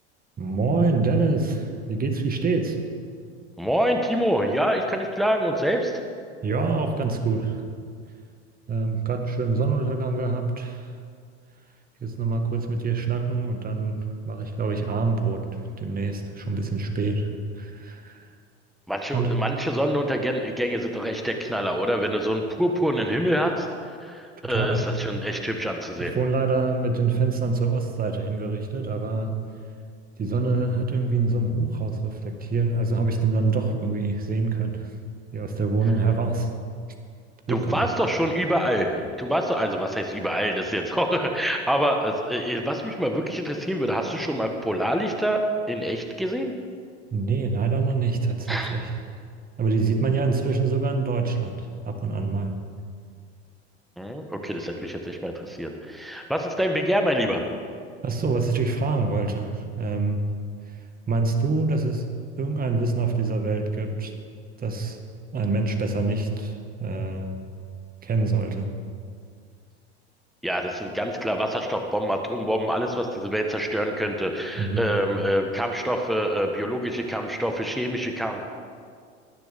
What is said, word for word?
Moin Dennis, wie geht's, wie steht's? Moin Timo, ja, ich kann nicht klagen und selbst? Ja, auch ganz gut. Ähm, gerade einen schönen Sonnenuntergang gehabt. Jetzt nochmal kurz mit dir schnacken und dann mache ich, glaube ich, Abendbrot demnächst. Schon ein bisschen spät. Manche, Und manche Sonnenuntergänge sind doch echt der Knaller, oder? Wenn du so einen purpurnen Himmel hast, äh, ist total. das schon echt hübsch Ich anzusehen. wohne leider mit den Fenstern zur Ostseite hingerichtet, aber die Sonne hat irgendwie in so einem Hochhaus reflektiert. Also habe ich den dann doch irgendwie sehen können, wie aus der Wohnung heraus. Du warst doch schon überall. Du warst doch, also was heißt überall, das ist jetzt auch, aber äh, was mich mal wirklich interessieren würde, hast du schon mal Polarlichter in echt gesehen? Nee, leider noch nicht tatsächlich. Aber die sieht man ja inzwischen sogar in Deutschland, ab und an mal. Hm, okay, das hätte mich jetzt echt mal interessiert. Was ist dein Begehr, mein Lieber? Ach so, was ich dich fragen wollte. Ähm, meinst du, dass es irgendein Wissen auf dieser Welt gibt, das ein Mensch besser nicht äh, kennen sollte? Ja, das sind ganz klar Wasserstoffbomben, Atombomben, alles, was diese Welt zerstören könnte. Mhm. Ähm, äh, Kampfstoffe, äh, biologische Kampfstoffe, chemische Kampfstoffe.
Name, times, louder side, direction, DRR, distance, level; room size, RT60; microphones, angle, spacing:
voice 1, 0.4-2.8 6.4-7.6 8.7-10.9 12.0-15.5 15.8-17.3 17.6-18.3 19.1-19.4 24.4-24.9 26.0-29.4 30.2-34.9 35.3-36.5 37.5-37.9 47.1-48.9 49.6-52.5 58.0-60.2 61.1-62.1 62.4-64.1 64.6-65.0 65.3-67.3 68.0-68.7 74.6-74.8, right 3 dB, 25° right, 5 dB, 1.8 m, -25 dB
voice 2, 3.6-5.9 18.9-26.2 37.5-45.4 45.7-46.5 48.5-48.7 54.0-57.5 70.4-78.4, equal, ahead, 3 dB, 1.3 m, -26 dB
19.0 x 10.0 x 3.7 m, 2.1 s
hypercardioid pair, 80°, 34 cm